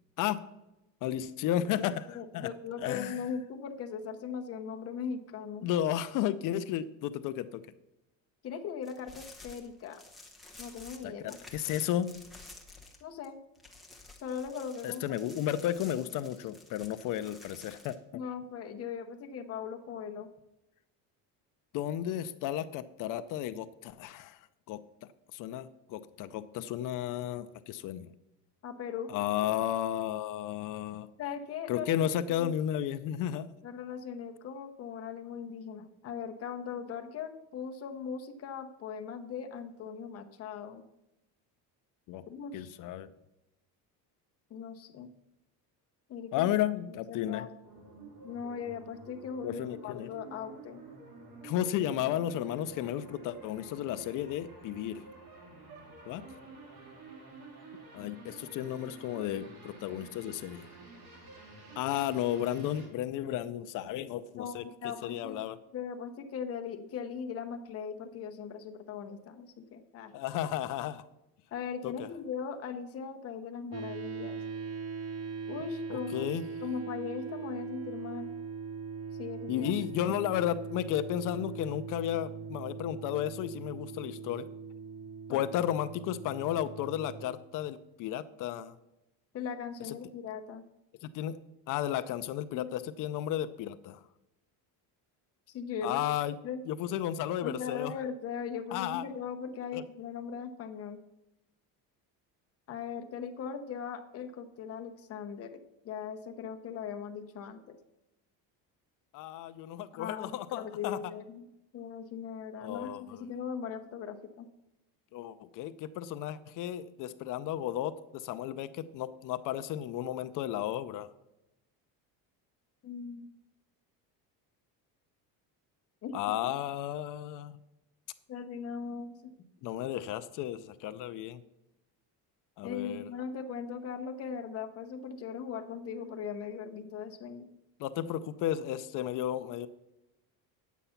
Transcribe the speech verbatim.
Ah, maldición. No, yo lo peor es México porque César se me hacía un nombre mexicano. No, ¿quién escribe? No te toca, toca. ¿Quién escribió la carta esférica? No tengo ni La idea. carta. ¿Qué es eso? No sé, solo le coloqué Este me, gu- Humberto Eco me gusta mucho, pero no fue él al parecer. no, fue, yo, yo pensé que Pablo Coelho. ¿Dónde está la catarata de Gocta? Gocta. Suena, Gocta, Gocta suena a qué suena. A Perú. Ah, ¿Sabes qué? creo Lo que no he sacado ni relacioné, una bien. lo relacioné como con una lengua indígena. A ver, cantautor que puso música a poemas de Antonio Machado. No, quién Uf, sabe. no sé. Mire que Ah, no, mira, atiné. no, yo había puesto y que No Julio sé ni quién es. Eduardo Aute. ¿Cómo se llamaban los hermanos gemelos protagonistas de la serie de Vivir? ¿What? Ay, estos tienen nombres como de protagonistas de serie. Ah, no, Brandon, Brandy y Brandon, ¿saben? No, no sé No, de qué yo serie puesto, hablaba. yo había puesto que Kelly Kelly y Graham Clay porque yo siempre soy protagonista. Así que, ah. A ver, ¿quién Toca. escribió Alicia en el País de las Maravillas? Uy, Ok. como, como fallé esta me voy a sentir mal. Sí, Y efectivamente. yo no, la verdad, me quedé pensando que nunca había, me había preguntado eso y sí me gusta la historia. Poeta romántico español, autor de la Carta del Pirata. De la canción Ese, del ti- pirata. este tiene, ah, de la canción del pirata. Este tiene nombre de pirata. Sí, yo, yo, Ay, yo puse Gonzalo de Gonzalo de Berceo. Berceo, yo puse Ah, Berceo porque ahí tiene nombre de español. A ver, ¿qué licor lleva el cóctel Alexander? Ya ese creo que lo habíamos dicho antes. ah, yo no me Ah, acuerdo. Bacardí, una ginebra. No, yo sí Oh, tengo memoria fotográfica. ok, ¿qué personaje de Esperando a Godot de Samuel Beckett no, no aparece en ningún momento de la obra? Mm. Ah, Latinamos. no me dejaste de sacarla bien. A Eh, ver, bueno, te cuento, Carlos, que de verdad fue súper chévere jugar contigo, pero ya me dio el de sueño. no te preocupes, este me dio, me dio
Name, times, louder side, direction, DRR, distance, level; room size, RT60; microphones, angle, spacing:
voice 1, 1.0-2.5 2.8-3.1 5.6-7.6 11.0-12.1 14.8-18.0 21.7-24.4 24.7-24.8 25.3-28.1 29.1-31.1 31.7-33.5 42.1-42.2 42.5-43.1 46.3-47.5 49.4-50.1 51.4-55.0 56.1-56.2 57.9-60.7 61.8-64.6 65.0-65.6 70.1-71.0 71.8-72.1 75.9-76.5 79.5-84.5 85.3-88.8 89.9-90.0 91.0-91.4 91.7-94.0 95.8-96.4 96.7-97.9 98.7-99.0 99.7-99.8 109.1-111.0 112.6-113.2 115.1-121.1 126.1-127.6 129.6-131.4 132.6-133.0 137.8-139.7, left 11 dB, 50° left, 12 dB, 0.5 m, -33 dB
voice 2, 1.8-5.7 8.4-10.0 10.6-11.4 13.0-13.4 14.2-15.2 18.1-20.3 26.6-26.7 28.6-29.1 31.2-32.1 32.4-32.5 33.6-40.8 42.3-42.7 44.5-45.1 46.1-46.5 47.1-47.5 48.2-50.8 64.4-65.4 65.7-70.1 71.5-74.4 75.5-76.3 76.6-78.3 79.1-79.7 80.0-80.1 85.3-85.4 89.3-90.6 92.5-92.7 95.5-96.0 96.4-96.6 97.4-101.0 102.7-107.8 109.9-111.4 111.7-114.5 122.8-123.3 126.0-126.2 128.3-129.3 132.6-137.5, left 7 dB, 35° left, 6 dB, 0.9 m, -39 dB
sound 1, 8.8-13.3 13.6-18.0, left 2 dB, ahead, 1.1 m, -52 dB
sound 2, 47.6-62.9, right 3 dB, 60° right, 4.0 m, -50 dB
sound 3, 73.7-87.3, right 5 dB, 40° right, 1.0 m, -41 dB
10.0 x 8.3 x 5.7 m, 0.92 s
cardioid pair, 175°, 40 cm